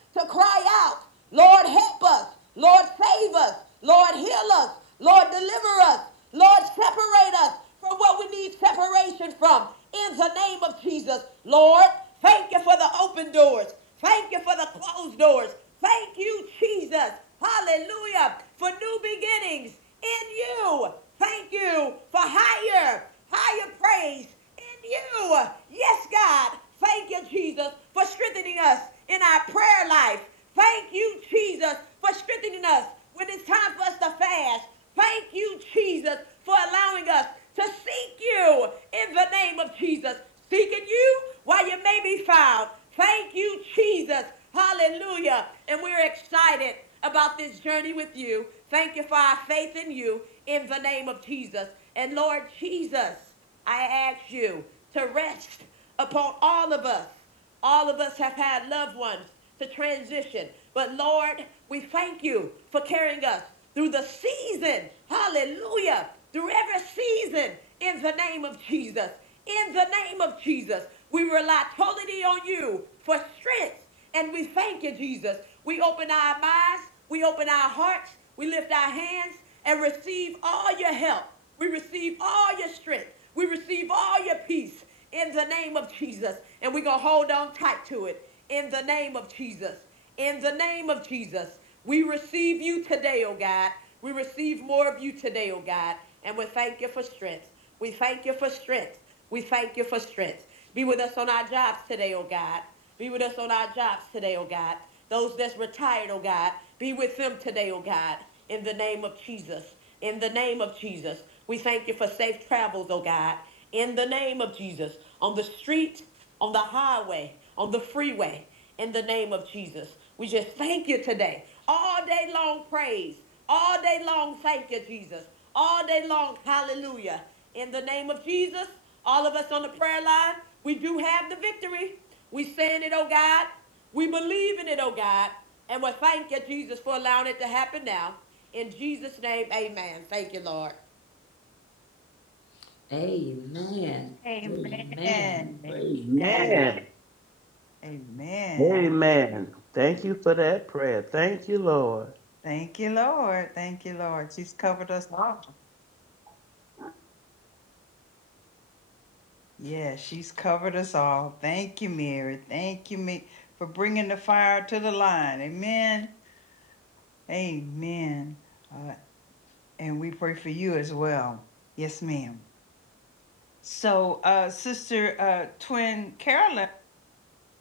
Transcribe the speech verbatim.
to cry out, Lord, help us. Lord, save us. Lord, heal us. Lord, deliver us. Lord, separate us from what we need separation from. In the name of Jesus, Lord, thank you for the open doors. Thank you for the closed doors. Thank you, Jesus. Hallelujah. For new beginnings in you. Thank you for higher, higher praise in you. Yes, God. Thank you, Jesus, for strengthening us in our prayer life. Thank you, Jesus, for strengthening us when it's time for us to fast. Thank you, Jesus, for allowing us to seek you in the name of Jesus. Seeking you while you may be found. Thank you, Jesus. Hallelujah. And we're excited about this journey with you. Thank you for our faith in you in the name of Jesus. And Lord Jesus, I ask you to rest upon all of us. All of us have had loved ones to transition. But Lord, we thank you for carrying us through the season. Hallelujah. Through every season in the name of Jesus. In the name of Jesus, we rely totally on you for strength. And we thank you, Jesus. We open our minds. We open our hearts. We lift our hands and receive all your help. We receive all your strength. We receive all your peace in the name of Jesus. And we're going to hold on tight to it in the name of Jesus. In the name of Jesus, we receive you today, oh God. We receive more of you today, oh God. And we thank you for strength. We thank you for strength. We thank you for strength. Be with us on our jobs today, oh God. Be with us on our jobs today, oh God. Those that's retired, oh God. Be with them today, oh God. In the name of Jesus. In the name of Jesus. We thank you for safe travels, oh God. In the name of Jesus. On the street, on the highway, on the freeway. In the name of Jesus. We just thank you today. All day long praise. All day long thank you, Jesus. All day long, hallelujah. In the name of Jesus, all of us on the prayer line, we do have the victory. We saying it, oh God. We believe in it, oh God. And we thank you, Jesus, for allowing it to happen now. In Jesus' name, amen. Thank you, Lord. Amen. Amen. Amen. Amen. Amen. Amen. Thank you for that prayer. Thank you, Lord. Thank you, Lord. Thank you, Lord. She's covered us all. Yeah, she's covered us all. Thank you, Mary. Thank you, me, for bringing the fire to the line. Amen. Amen. Uh, and we pray for you as well. Yes, ma'am. So, uh, Sister uh, Twin Carolyn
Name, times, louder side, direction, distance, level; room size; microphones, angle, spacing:
voice 1, 0.1-0.9 1.3-2.2 2.6-3.5 3.8-4.7 5.0-6.0 6.3-7.5 7.8-9.7 9.9-11.9 12.2-13.7 14.0-15.5 15.8-17.1 17.4-18.3 18.6-19.7 20.0-20.9 21.2-23.0 23.3-24.2 24.6-26.5 26.8-27.7 28.0-28.8 29.1-30.2 30.6-31.8 32.0-32.8 33.2-34.6 35.0-36.2 36.5-37.2 37.6-40.2 40.5-42.7 43.0-44.2 44.5-46.7 47.0-48.4 48.7-50.2 50.5-51.7 52.0-53.1 53.7-54.6 54.9-55.4 56.0-57.0 57.6-59.2 59.7-60.5 60.7-61.3 61.7-62.5 62.7-63.4 63.8-66.0 66.3-67.5 67.8-69.1 69.5-70.8 71.1-72.8 73.1-73.7 74.1-75.4 75.7-76.8 77.1-78.0 78.4-79.3 79.6-81.2 81.6-83.0 83.4-84.7 85.1-86.3 86.6-88.1 88.5-89.7 90.2-91.5 91.8-93.7 94.0-95.9 96.2-97.4 97.8-98.9 99.3-100.3 100.7-102.6 103.0-104.8 105.1-106.5 106.8-108.2 108.5-109.6 110.0-111.2 111.5-113.4 113.7-114.9 115.2-115.9 116.4-117.3 117.6-118.4 118.8-119.9 120.2-121.4 121.7-123.1 123.5-125.2 125.5-127.2 127.5-128.7 129.0-130.4 130.6-131.9 132.3-133.4 133.9-135.3 135.7-138.1 138.5-140.7, right 4 dB, 35° right, 1.0 m, -23 dB
voice 2, 142.9-144.1 144.4-146.7, left 1 dB, 70° left, 1.6 m, -33 dB
voice 3, 144.2-146.6 147.8-149.2 149.9-150.0 152.4-154.3 154.6-155.4 159.6-166.1 167.3-168.3 168.7-169.0 169.8-171.4 171.8-172.4 173.6-176.7, left 4 dB, 40° left, 0.7 m, -28 dB
voice 4, 145.8-146.8 148.6-152.1 156.8-156.9, right 1 dB, 15° right, 0.7 m, -24 dB
9.3 x 6.5 x 6.6 m
head